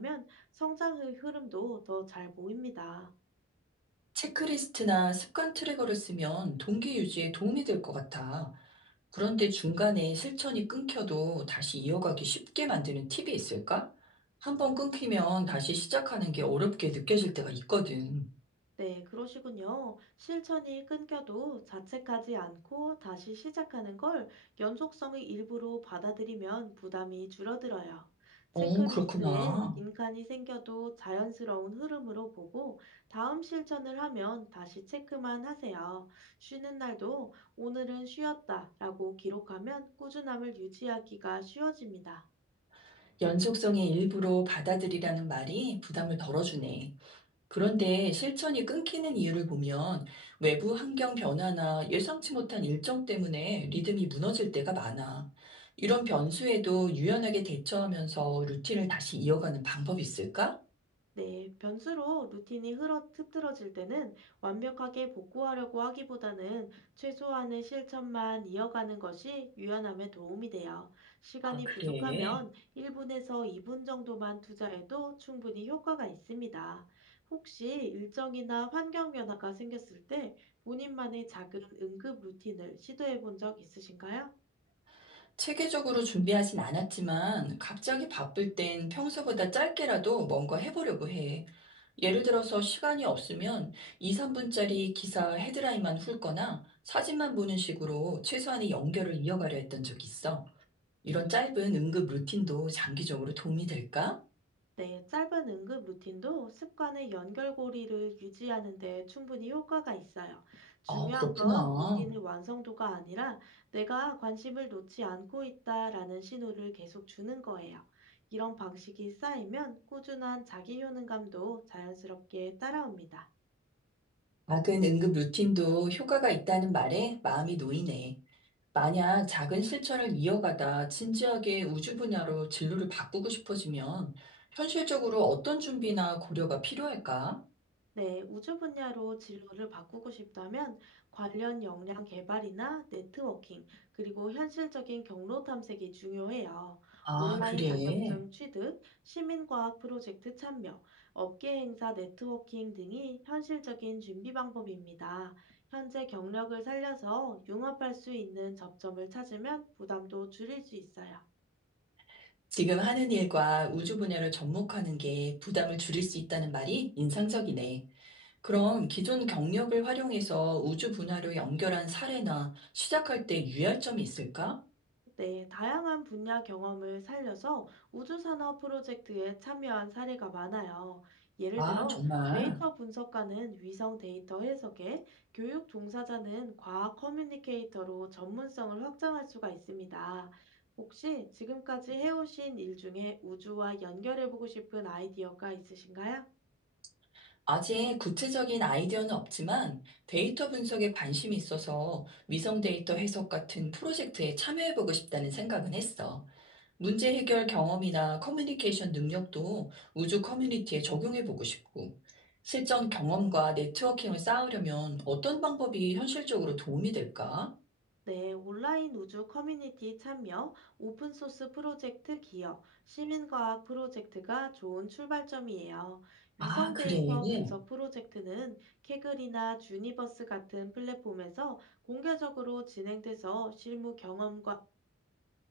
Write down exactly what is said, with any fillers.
하면 성장의 흐름도 더 잘 보입니다. 체크리스트나 습관 트래커를 쓰면 동기 유지에 도움이 될 것 같아. 그런데 중간에 실천이 끊겨도 다시 이어가기 쉽게 만드는 팁이 있을까? 한번 끊기면 다시 시작하는 게 어렵게 느껴질 때가 있거든. 네, 그러시군요. 실천이 끊겨도 자책하지 않고 다시 시작하는 걸 연속성의 일부로 받아들이면 부담이 줄어들어요. 어, 체크리스트엔 그렇구나. 빈칸이 생겨도 자연스러운 흐름으로 보고 다음 실천을 하면 다시 체크만 하세요. 쉬는 날도 오늘은 쉬었다라고 기록하면 꾸준함을 유지하기가 쉬워집니다. 연속성의 일부로 받아들이라는 말이 부담을 덜어주네. 그런데 실천이 끊기는 이유를 보면 외부 환경 변화나 예상치 못한 일정 때문에 리듬이 무너질 때가 많아. 이런 변수에도 유연하게 대처하면서 루틴을 다시 이어가는 방법이 있을까? 네, 변수로 루틴이 흐러 흐트러질 때는 완벽하게 복구하려고 하기보다는 최소한의 실천만 이어가는 것이 유연함에 도움이 돼요. 아, 시간이 그래. 부족하면 일 분에서 이 분 정도만 투자해도 충분히 효과가 있습니다. 혹시 일정이나 환경 변화가 생겼을 때 본인만의 작은 응급 루틴을 시도해 본 적 있으신가요? 체계적으로 준비하진 않았지만 갑자기 바쁠 땐 평소보다 짧게라도 뭔가 해보려고 해. 예를 들어서 시간이 없으면 이, 삼 분짜리 기사 헤드라인만 훑거나 사진만 보는 식으로 최소한의 연결을 이어가려 했던 적이 있어. 이런 짧은 응급 루틴도 장기적으로 도움이 될까? 네, 짧은 응급 루틴도 습관의 연결고리를 유지하는 데 충분히 효과가 있어요. 아, 중요한 건 그렇구나. 루틴의 완성도가 아니라 내가 관심을 놓지 않고 있다라는 신호를 계속 주는 거예요. 이런 방식이 쌓이면 꾸준한 자기 효능감도 자연스럽게 따라옵니다. 작은 응급 루틴도 효과가 있다는 말에 마음이 놓이네. 만약 작은 실천을 이어가다 진지하게 우주 분야로 진로를 바꾸고 싶어지면 현실적으로 어떤 준비나 고려가 필요할까? 네, 우주 분야로 진로를 바꾸고 싶다면 관련 역량 개발이나 네트워킹, 그리고 현실적인 경로 탐색이 중요해요. 아, 온라인 그래. 자격증 취득, 시민과학 프로젝트 참여, 업계 행사 네트워킹 등이 현실적인 준비 방법입니다. 현재 경력을 살려서 융합할 수 있는 접점을 찾으면 부담도 줄일 수 있어요. 지금 하는 일과 우주 분야를 접목하는 게 부담을 줄일 수 있다는 말이 인상적이네. 그럼 기존 경력을 활용해서 우주 분야로 연결한 사례나 시작할 때 유의할 점이 있을까? 네, 다양한 분야 경험을 살려서 우주산업 프로젝트에 참여한 사례가 많아요. 예를 아, 들어, 정말. 데이터 분석가는 위성 데이터 해석에, 교육 종사자는 과학 커뮤니케이터로 전문성을 확장할 수가 있습니다. 혹시 지금까지 해오신 일 중에 우주와 연결해보고 싶은 아이디어가 있으신가요? 아직 구체적인 아이디어는 없지만 데이터 분석에 관심이 있어서 위성 데이터 해석 같은 프로젝트에 참여해보고 싶다는 생각은 했어. 문제 해결 경험이나 커뮤니케이션 능력도 우주 커뮤니티에 적용해보고 싶고, 실전 경험과 네트워킹을 쌓으려면 어떤 방법이 현실적으로 도움이 될까? 네, 온라인 우주 커뮤니티 참여, 오픈소스 프로젝트 기여, 시민과학 프로젝트가 좋은 출발점이에요. 아, 위성 데이터 그래. 분석 프로젝트는 케글이나 주니버스 같은 플랫폼에서 공개적으로 진행돼서 실무 경험과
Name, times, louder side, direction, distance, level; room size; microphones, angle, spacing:
voice 1, 0.0-3.1 18.8-19.9 20.2-28.4 28.8-42.2 61.2-72.5 72.8-77.1 77.4-80.3 80.7-84.3 104.8-123.2 138.0-161.2 175.2-182.0 182.3-190.4 190.9-196.2 218.1-234.6, right 3 dB, 70° right, 0.7 m, -38 dB
voice 2, 4.1-8.5 9.1-13.8 14.4-18.2 28.5-29.8 42.7-42.9 43.2-47.2 47.5-60.5 71.4-72.4 84.9-96.6 96.9-100.4 101.0-104.1 110.9-112.1 124.5-128.1 128.7-137.4 147.0-148.2 162.1-174.5 181.6-182.6 197.1-211.9 212.4-217.5 226.4-227.5, right 1 dB, 30° right, 1.0 m, -32 dB
4.8 x 2.2 x 3.5 m
head